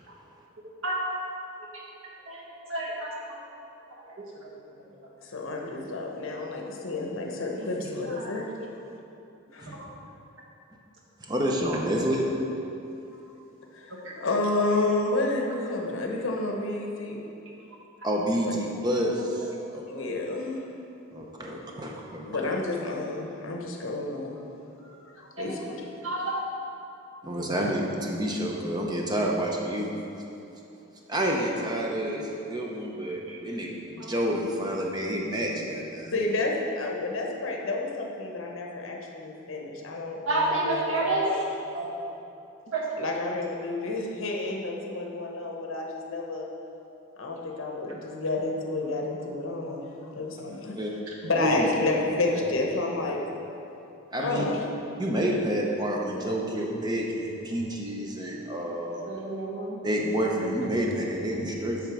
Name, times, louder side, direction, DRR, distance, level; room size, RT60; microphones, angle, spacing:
voice 1, 2.7-3.4 4.0-4.8 7.6-8.3 9.7-9.9 13.9-14.1 25.4-25.5 26.0-26.4 27.4-27.5 33.3-33.4 34.0-34.1 40.3-41.3 41.7-41.9 42.7-42.8 51.4-51.5 52.3-52.4 54.4-54.5 56.2-56.7 57.5-57.7 59.1-59.8 60.6-60.9 61.4-61.5, right 2 dB, 70° right, -3 dB, 1.4 m, -32 dB
voice 2, 5.2-8.5 9.5-9.7 13.1-13.3 13.7-17.2 18.4-18.5 19.9-20.6 22.2-24.4 24.8-25.1 25.4-25.8 36.1-41.5 43.0-46.5 47.2-50.7 51.2-53.2 54.2-54.6, left 2 dB, 70° left, 0 dB, 1.0 m, -30 dB
voice 3, 11.2-12.3 18.0-20.1 21.1-22.5 27.2-29.9 31.1-36.1 50.8-50.9 51.4-51.7 54.1-54.5 55.0-59.0 59.8-61.8, equal, 20° right, -1 dB, 0.8 m, -29 dB
9.0 x 3.7 x 6.1 m, 2.8 s
head